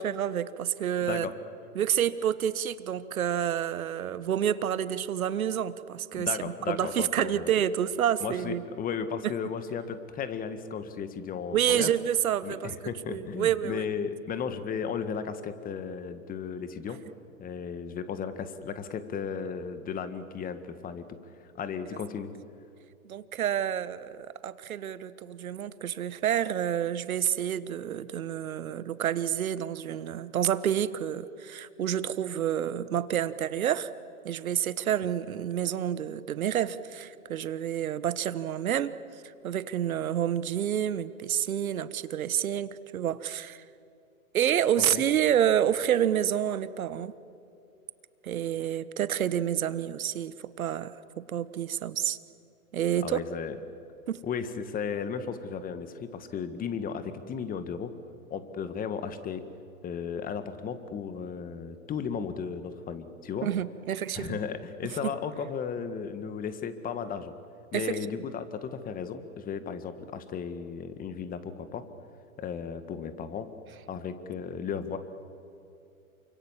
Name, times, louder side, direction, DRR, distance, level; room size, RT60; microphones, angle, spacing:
voice 1, 0.0-1.3 1.7-6.3 6.7-8.6 9.2-9.3 11.5-12.7 13.1-13.8 23.0-33.9 34.2-38.9 39.4-43.6 44.3-47.1 48.2-52.2 52.7-53.2 54.1-54.2 63.4-64.4 67.7-68.0, right 10 dB, 75° right, 15 dB, 1.4 m, -28 dB
voice 2, 1.0-1.3 6.1-7.5 8.2-11.9 12.4-17.0 17.4-21.2 21.6-22.3 44.9-45.0 53.0-53.6 54.2-57.9 58.3-59.5 59.8-63.5 64.1-67.3 67.7-71.9 72.4-73.5 73.9-75.0, left 6 dB, 20° left, 10 dB, 1.8 m, -35 dB
29.0 x 25.0 x 7.4 m, 2.7 s
hypercardioid pair, 125°, 43 cm